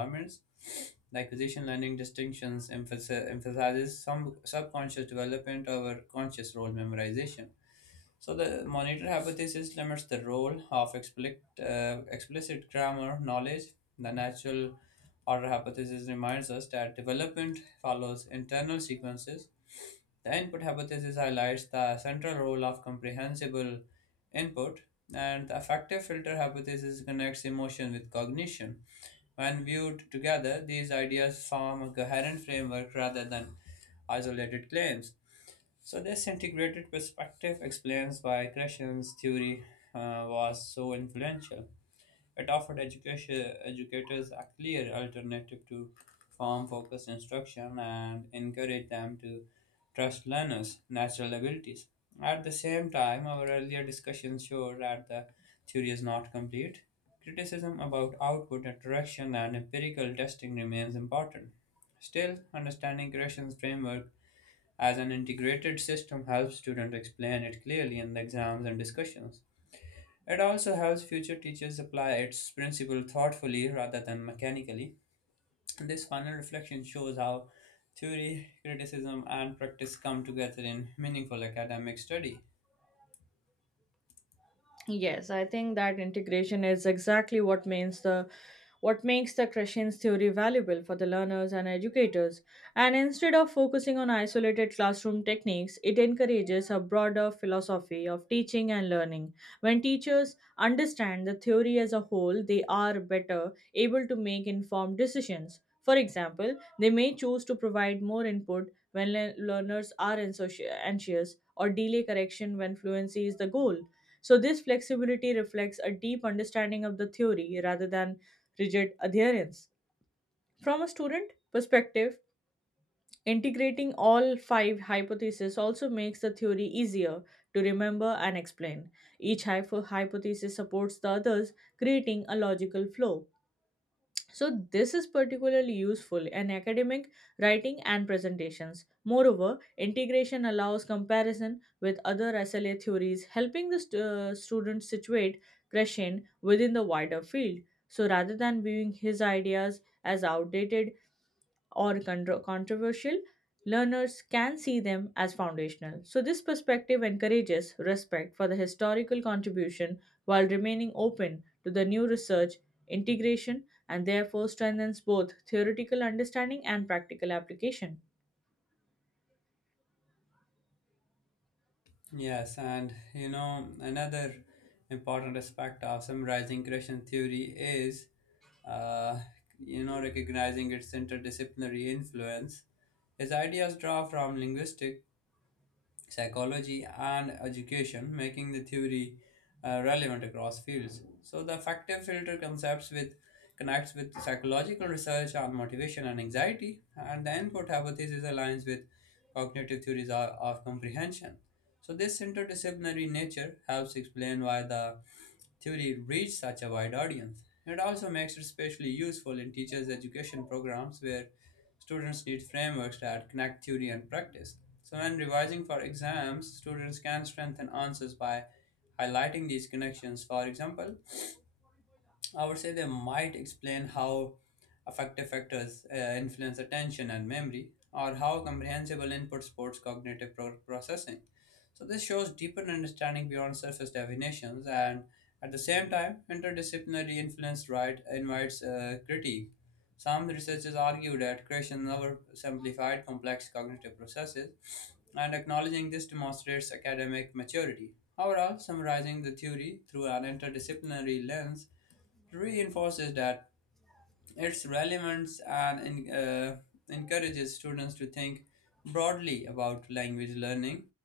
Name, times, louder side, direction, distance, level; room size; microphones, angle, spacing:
voice 1, 0.0-7.5 7.9-8.0 8.3-13.7 14.0-14.8 15.3-19.4 19.7-20.0 20.2-23.8 24.3-24.8 25.1-33.8 34.1-35.1 35.3-35.5 35.9-41.7 42.4-45.9 46.4-49.4 49.9-51.8 52.1-55.3 55.7-56.8 57.2-61.5 62.1-64.0 64.8-69.4 69.7-74.9 75.7-82.4 172.1-174.6 174.9-178.0 178.6-179.3 179.6-182.6 183.2-185.0 186.1-189.2 189.6-198.8 199.3-201.4 201.9-205.3 205.6-207.4 207.7-211.3 211.9-214.5 214.9-218.5 219.0-221.3 222.2-224.3 224.9-231.2 231.8-235.0 235.4-239.5 240.0-247.9 248.2-251.6 252.3-253.4 254.4-256.6 256.9-258.4 258.8-260.8, left 7 dB, 90° left, 0.7 m, -35 dB
voice 2, 84.9-105.6 105.9-108.7 108.9-113.8 114.2-118.1 118.6-119.5 120.6-121.3 121.5-122.1 123.3-127.2 127.5-128.9 129.2-131.5 131.8-133.2 134.3-145.3 145.7-147.6 147.9-149.8 150.0-150.9 151.8-153.2 153.7-160.0 160.3-161.4 161.6-162.5 162.9-163.6 163.9-165.3 165.5-168.0 179.9-180.0, equal, ahead, 0.6 m, -30 dB
4.3 x 2.5 x 2.3 m
wide cardioid pair, 60°, 42 cm